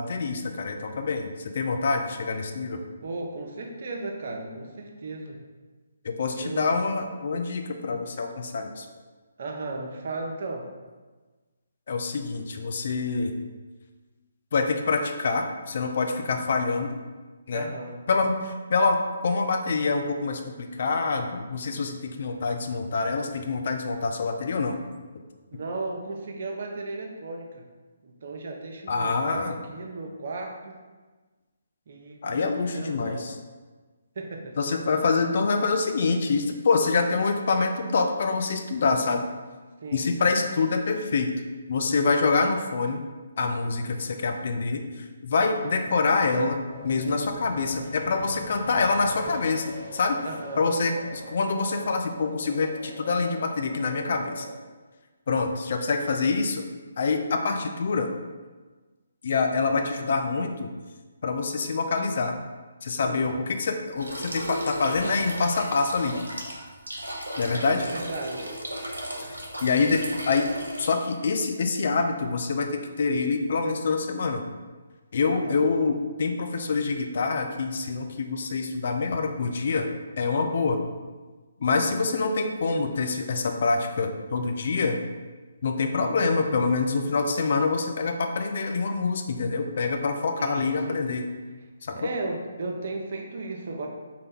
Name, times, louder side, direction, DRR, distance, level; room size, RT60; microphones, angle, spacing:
voice 1, 0.0-2.8 6.0-8.9 11.9-13.3 14.5-16.9 17.5-17.7 18.1-24.8 28.9-29.5 32.2-33.4 34.6-39.3 39.9-41.3 41.7-43.0 43.4-50.2 50.6-54.5 55.3-56.6 57.0-58.1 59.2-60.7 61.2-62.4 62.8-66.2 67.4-67.9 69.3-70.5 70.8-72.7 73.0-74.4 75.1-79.9 80.2-80.8 81.6-85.0 85.6-91.3 91.8-92.1, left 4 dB, 55° left, 5 dB, 0.3 m, -26 dB
voice 2, 3.0-5.4 6.4-6.8 9.4-10.7 17.5-18.0 25.5-27.6 28.0-30.7 31.9-33.3 34.2-34.6 39.8-40.1 50.2-50.6 63.0-63.3 67.6-68.5 75.3-75.6 81.9-82.0 90.4-91.0 92.0-93.9, right 2 dB, 55° right, 1 dB, 0.6 m, -35 dB
sound 1, 46.7-54.5, equal, 70° left, 1.0 m, -41 dB
sound 2, 64.0-71.2, equal, 90° right, 0.7 m, -35 dB
3.9 x 2.2 x 3.5 m, 1.3 s
figure-of-eight pair, 140°, 0 cm